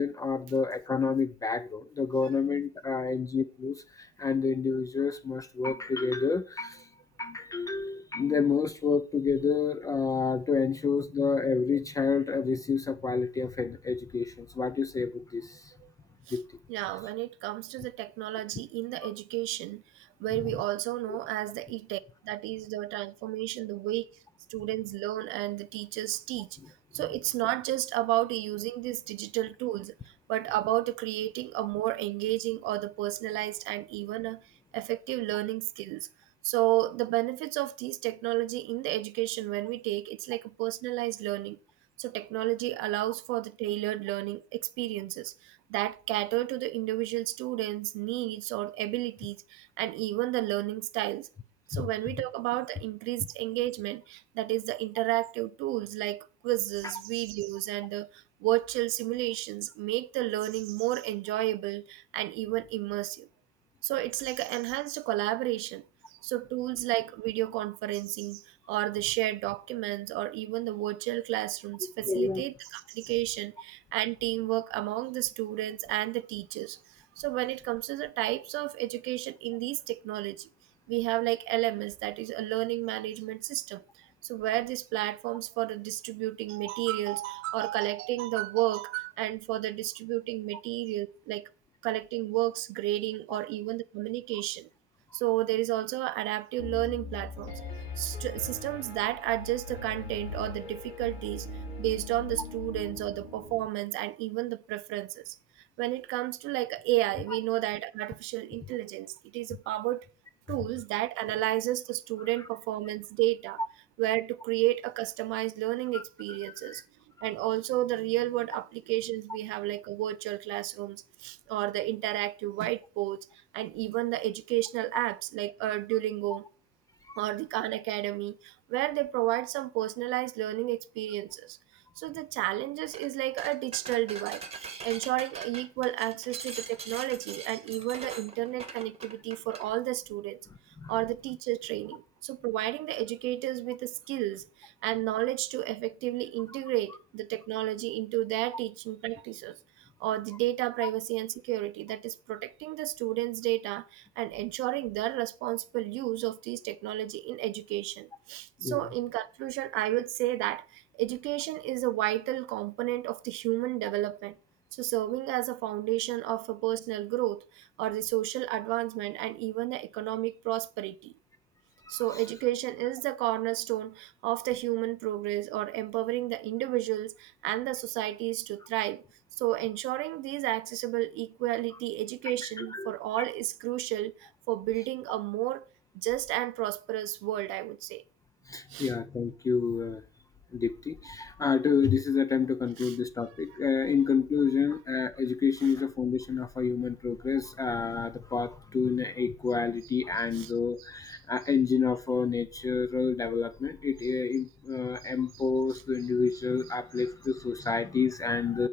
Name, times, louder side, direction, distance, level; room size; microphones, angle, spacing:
voice 1, 0.0-6.9 7.2-15.7 16.3-16.4 21.1-21.2 51.7-51.8 56.8-56.9 72.1-72.4 115.9-116.0 116.6-116.8 117.2-117.3 125.7-125.8 127.0-127.2 140.8-140.9 150.8-150.9 158.6-158.9 171.8-172.2 182.4-182.9 188.5-190.0 190.5-208.7, left 5 dB, 10° left, 0.4 m, -29 dB
voice 2, 16.7-24.1 24.5-26.5 26.9-29.9 30.3-34.4 34.7-36.1 36.4-41.6 42.0-51.3 51.7-63.3 63.8-76.8 77.2-80.5 80.9-91.5 91.8-94.7 95.1-97.6 98.0-101.5 101.8-105.4 105.8-110.1 110.5-113.6 114.0-116.8 117.2-123.2 123.5-126.4 127.2-131.6 132.0-140.4 140.9-149.6 150.0-164.4 164.7-171.1 171.9-179.0 179.4-185.6 185.9-188.0 188.7-188.9 192.8-192.9 200.3-200.5 205.0-205.1, right 17 dB, 40° right, 0.6 m, -31 dB
Piano, 96.6-103.6, left 3 dB, 70° left, 2.9 m, -40 dB
sound 1, 132.8-133.1 133.4-139.7, right 5 dB, 20° right, 1.5 m, -42 dB
8.3 x 4.4 x 6.7 m
figure-of-eight pair, 85°, 32 cm